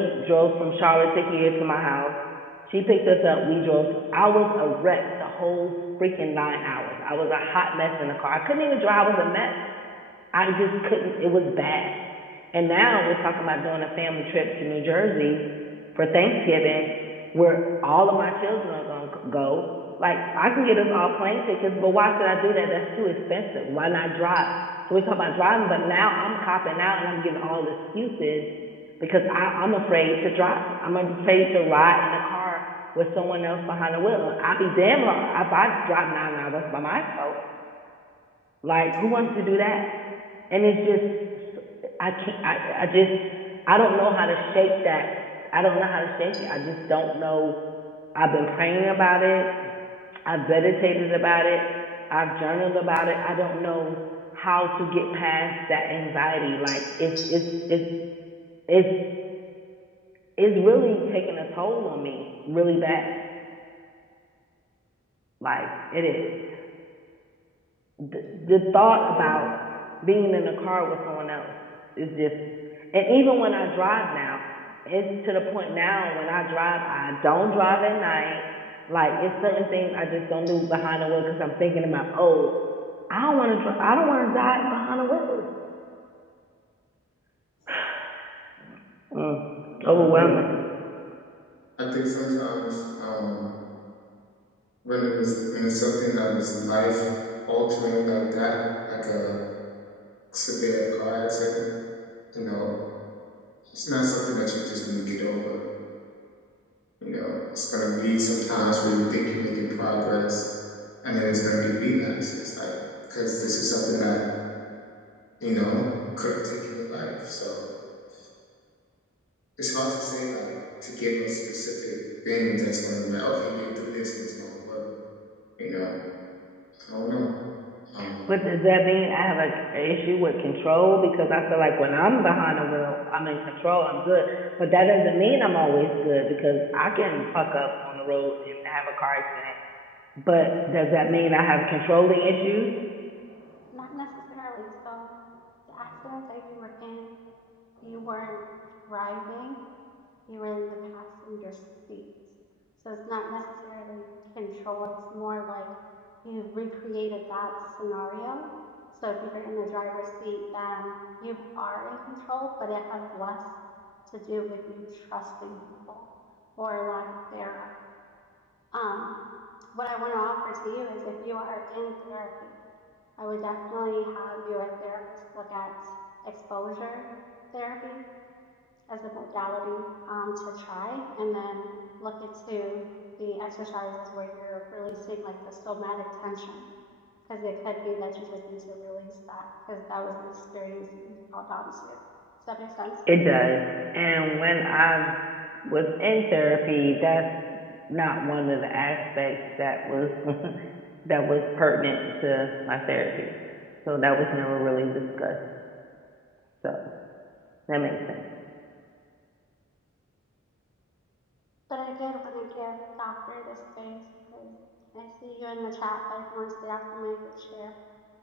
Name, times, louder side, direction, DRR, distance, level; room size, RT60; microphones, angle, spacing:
voice 1, 0.0-2.1 2.7-3.9 4.1-5.7 6.0-9.5 10.3-11.9 12.5-15.4 16.0-16.9 17.3-19.6 20.0-24.5 24.9-28.4 29.0-32.6 33.0-37.3 38.6-39.9 40.5-41.0 42.0-43.1 43.7-45.1 45.5-47.5 48.1-49.7 50.3-51.6 52.1-54.0 54.3-57.4 57.7-57.8 58.7-58.9 60.4-63.1 65.4-66.3 68.0-69.5 70.0-71.5 72.0-72.3 72.9-74.4 74.9-78.4 78.9-82.5 83.1-85.4 87.7-88.4 88.7-88.8 89.1-89.4 89.8-90.4 128.0-133.4 133.6-139.5 140.3-142.7 193.1-193.6 193.9-195.1 195.6-197.2 197.5-197.6 197.9-200.5 201.0-203.1 203.9-205.4 206.6-206.8 207.7-208.2, right 1 dB, 10° right, 4 dB, 0.6 m, -23 dB
voice 2, 89.7-90.3 91.8-93.5 94.8-97.1 97.5-99.4 100.3-101.6 102.3-102.7 103.7-105.6 107.0-110.4 111.0-112.8 113.1-114.3 115.4-115.9 116.2-117.6 119.6-120.5 120.8-121.9 122.2-124.8 125.6-125.9 126.8-127.3 127.9-128.2 143.4-143.5 147.8-147.9, equal, 80° left, -5 dB, 2.3 m, -27 dB
voice 3, 143.7-145.1 145.7-147.2 147.8-148.4 148.9-149.6 150.3-151.6 151.9-152.0 152.8-154.1 154.3-155.7 156.2-157.5 157.8-158.5 159.0-163.4 164.1-166.1 166.6-167.1 167.3-167.7 168.7-169.1 169.7-172.5 173.2-175.7 176.2-177.0 177.5-178.0 178.9-181.7 182.0-182.9 183.2-186.7 187.3-192.0 192.5-192.9 211.7-214.0 214.3-214.5 214.9-217.8, left 1 dB, 20° left, 3 dB, 0.7 m, -35 dB
14.0 x 5.1 x 4.2 m, 2.3 s
head